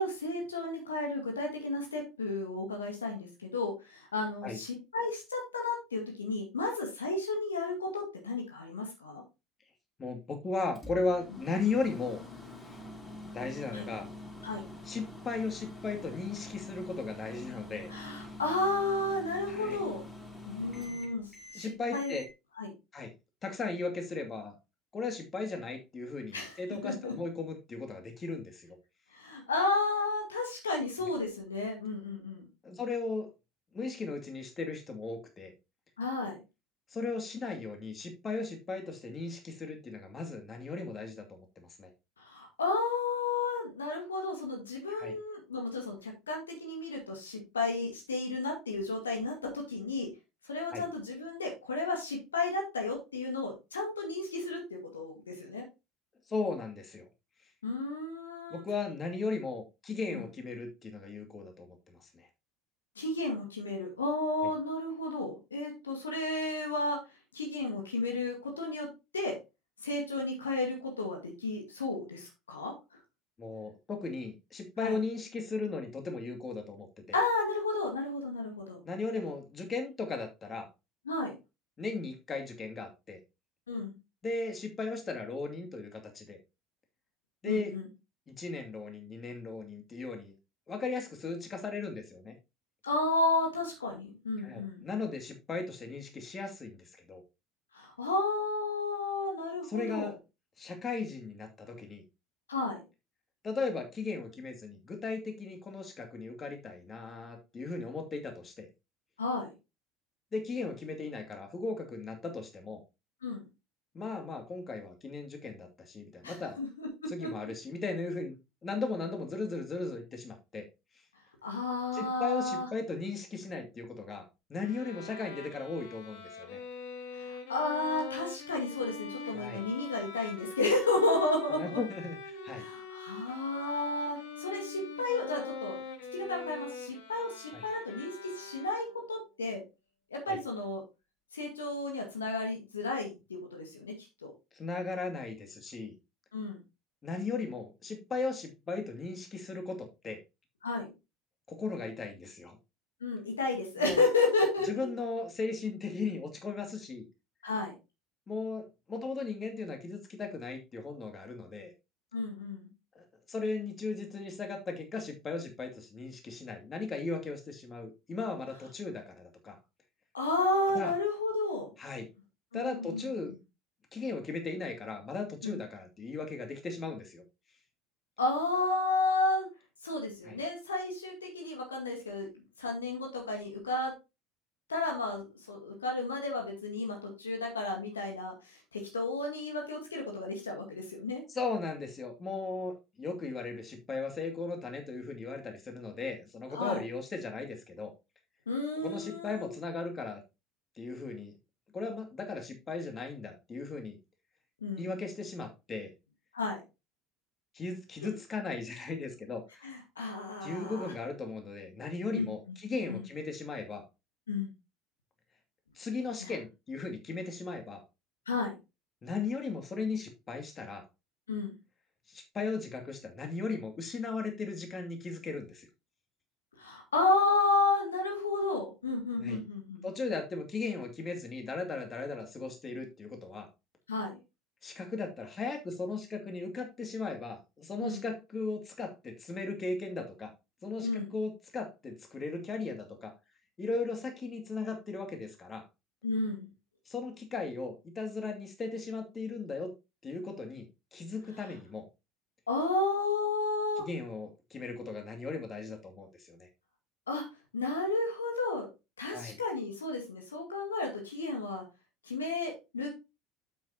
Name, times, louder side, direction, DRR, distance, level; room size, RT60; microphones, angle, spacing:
voice 1, 0.0-9.2 13.7-13.9 14.4-14.6 17.9-20.0 20.5-22.2 22.6-22.7 26.3-26.6 26.8-27.1 29.1-32.5 36.0-36.4 42.2-50.1 50.5-55.7 57.6-58.6 60.1-60.2 63.0-67.0 67.3-68.9 69.1-69.4 69.8-72.7 74.8-75.0 77.1-78.8 81.1-81.3 83.7-83.9 87.4-87.8 92.8-94.8 97.7-100.1 102.5-102.8 109.2-109.5 113.2-113.4 116.2-117.3 121.4-122.7 127.2-131.8 132.6-135.8 136.1-139.6 140.1-140.8 141.3-143.9 144.2-144.3 146.3-146.6 150.6-150.9 153.0-154.9 157.4-157.7 162.1-162.7 170.1-171.7 172.5-173.4 175.4-175.6 178.2-179.5 179.8-182.3 182.6-183.9 184.7-188.3 188.7-191.2 196.5-196.8 198.5-199.5 204.6-204.9 206.3-206.6 209.6-210.9 212.1-212.6 212.9-213.0 214.3-214.5 216.2-216.3 218.3-218.6 221.3-221.5 226.6-229.9 233.9-234.2 237.8-238.0 240.8-241.1 246.0-246.5 252.5-253.9 257.1-257.2 257.5-258.7 259.0-261.6 262.1-262.9, left 3 dB, 80° left, 2 dB, 2.0 m, -32 dB
voice 2, 10.0-12.2 13.3-14.1 14.8-17.9 18.2-18.4 19.5-19.8 21.5-22.2 22.9-23.1 23.4-24.6 24.9-28.8 32.6-33.3 33.7-35.5 36.9-41.9 44.9-45.2 50.7-50.9 56.3-57.0 58.5-62.3 64.4-64.5 73.4-77.2 78.9-80.7 81.8-83.2 84.2-86.4 87.4-87.7 88.3-90.3 90.7-92.3 94.4-97.2 99.6-100.2 100.6-102.0 103.4-108.7 110.3-112.8 113.9-116.6 117.1-120.7 121.9-126.6 129.3-129.6 131.5-132.6 137.5-137.6 140.3-140.4 144.5-145.9 147.0-150.2 151.5-152.6 153.8-154.0 154.6-157.1 158.3-161.7 162.9-169.6 170.7-170.9 171.8-172.1 172.5-173.3 173.9-177.2 180.2-180.4 191.3-197.9 198.8-200.2 200.8-201.3 201.7-204.0 204.8-205.9 207.5-209.7 210.4-213.8 215.7-217.8 219.0-220.8 222.1-225.7 229.2-229.4 229.8-233.5 234.6-240.3 240.6-243.1 243.6-245.6 246.9-249.7 250.0-250.7 250.9-251.9 253.8-256.5 259.1-259.4, left 4 dB, 30° left, 4 dB, 2.5 m, -37 dB
Microwave oven, 10.7-22.3, left 1 dB, 15° left, 4.1 m, -46 dB
Bowed string instrument, 124.6-139.2, left 5 dB, 65° left, 1.6 m, -44 dB
9.1 x 7.9 x 2.9 m, 0.25 s
figure-of-eight pair, 65°, 0 cm